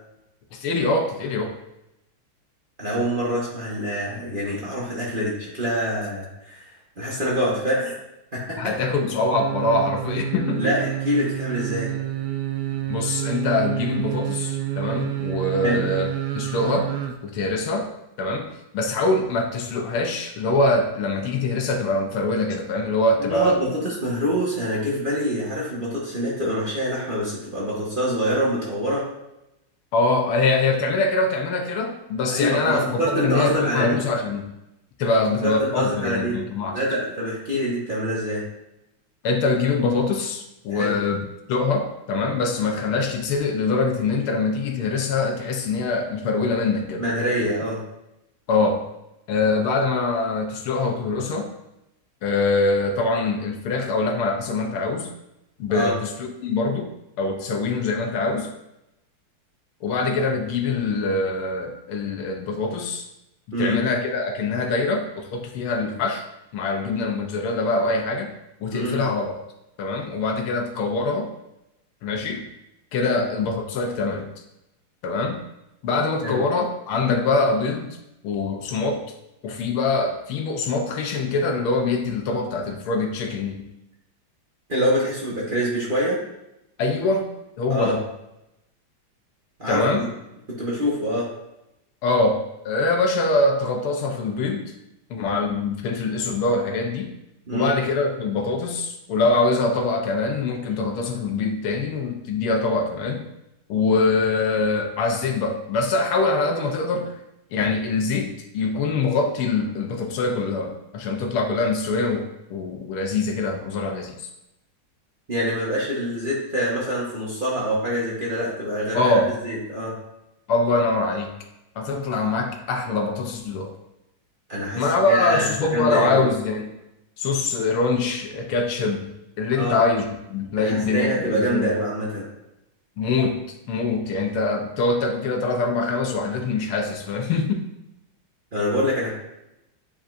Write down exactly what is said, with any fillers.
بتتقلي اه بتتقلي اه. انا اول مره اسمع ال- يعني اعرف الاكله دي شكلها. انا حاسس ان انا جوعت فاهم. هتاكل صوابعك وراها حرفيا. لا احكي لي بتتعمل ازاي. بص، انت هتجيب البطاطس تمام حلو. وتسلقها وتهرسها تمام، بس حاول ما تسلقهاش اللي هو لما تيجي تهرسها تبقى مفروله كده، فاهم؟ اللي هو اه تبقى البطاطس مهروسه، انا جه في بالي عارف البطاطس اللي هي بتبقى محشيه لحمه بس بتبقى البطاطسايه صغيره ومتقوره. اه. هي هي بتعملها كده وتعملها كده، بس يعني ايوه انا انا فكرت بفضل انت ان هي قصدك تكون على دي. مهروسه عشان تبقى فكرت بتبقى انت قصدك افضل، على يعني دي. طعمها لا احسن. ط- طب احكي لي دي بتعملها ازاي. انت بتجيب البطاطس حلو. وتسلقها تمام، بس ما تخليهاش تتسلق لدرجه ان انت لما تيجي تهرسها تحس ان هي مفروله منك كده. مهريه اه. اه. آه، بعد ما تسلقها وتهرسها، آه، طبعا الفراخ او اللحمه على حسب ما انت عاوز اه بتسلقهم برضو او تسويهم زي ما انت عاوز. وبعد كده بتجيب ال- ال- البطاطس، امم تعملها كده اكنها دايره وتحط فيها الحشو مع الجبنه الموتزاريلا بقى او اي حاجه وتقفلها امم على بعض تمام، وبعد كده تكورها. ماشي. كده البطاطسايه اكتملت تمام. بعد ما حلو. تكورها عندك بقى بيض وبقسماط، وفي بقى في بقسماط خشن كده اللي هو بيدي الطبقه بتاعت الفرايد تشيكن دي. اللي هو بتحسه بيبقى كريسبي شويه. ايوه هو ده. اه تمام. عارفه. كنت بشوفه اه. اه يا باشا، تغطسها في البيض مع الفلفل الاسود بقى والحاجات دي، وبعد امم كده في البطاطس، ولو عاوزها طبقه كمان ممكن تغطسها في البيض تاني وتديها طبقه كمان. وعلى الزيت بقى، بس حاول على قد ما تقدر يعني الزيت يكون مغطي البطاطسايه كلها عشان تطلع كلها مستويه و- و- ولذيذه كده، منظرها لذيذ. يعني ما يبقاش الزيت مثلا في نصها او حاجه زي كده، لا تبقى غرقانه اه. بالزيت اه. الله ينور عليك، هتطلع معاك احلى بطاطس دلوقتي. انا حاسس مع ان بقى هي هتبقى الصوصات بقى جامده لو قوي. عاوز يعني، صوص رانش، كاتشب، اللي انت اه عايزه، انا تلاقي حاسس ان هي الدنيا هتبقى جامده قوي لذيذة. عامه. موت موت، يعني انت بتقعد تاكل كده ثلاث اربع خمس وحدات مش حاسس، فاهم؟ انا بقول لك انا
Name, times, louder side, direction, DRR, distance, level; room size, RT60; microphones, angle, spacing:
voice 1, 0.5-1.5 8.6-10.7 12.9-16.9 17.2-17.9 18.2-18.5 18.7-23.6 29.9-34.5 35.0-36.8 39.2-47.1 47.4-47.5 48.5-48.8 49.3-51.5 52.2-55.1 55.6-56.9 57.2-58.5 59.8-63.0 63.6-66.2 66.5-68.3 68.6-69.4 69.8-71.3 72.0-72.4 72.9-74.3 75.0-75.4 75.8-78.0 78.2-79.0 79.4-83.7 86.8-87.3 87.6-88.0 89.7-90.0 92.0-94.7 95.1-97.1 97.5-103.3 103.7-107.1 107.5-114.1 118.9-119.3 120.5-121.3 121.8-123.7 124.8-126.8 127.2-131.7 133.0-133.4 133.7-137.7, left 3 dB, 80° left, 3 dB, 1.7 m, -23 dB
voice 2, 2.8-6.7 7.0-7.9 8.3-8.7 10.6-11.9 15.6-15.8 23.2-29.1 32.3-34.0 35.1-36.4 36.7-38.4 40.7-40.9 47.0-47.8 55.7-55.9 63.5-63.8 68.7-69.0 73.0-73.2 76.2-76.4 84.7-86.2 87.7-88.0 89.6-90.1 90.5-91.3 97.5-97.7 115.3-120.0 124.5-126.2 129.6-129.8 130.6-132.3 138.5-139.1, equal, 30° right, -6 dB, 1.2 m, -25 dB
sound 1, 9.3-17.2 17.5-17.6, right 14 dB, 75° right, 0.9 m, -28 dB
8.5 x 5.2 x 2.6 m, 0.89 s
omnidirectional pair, 2.3 m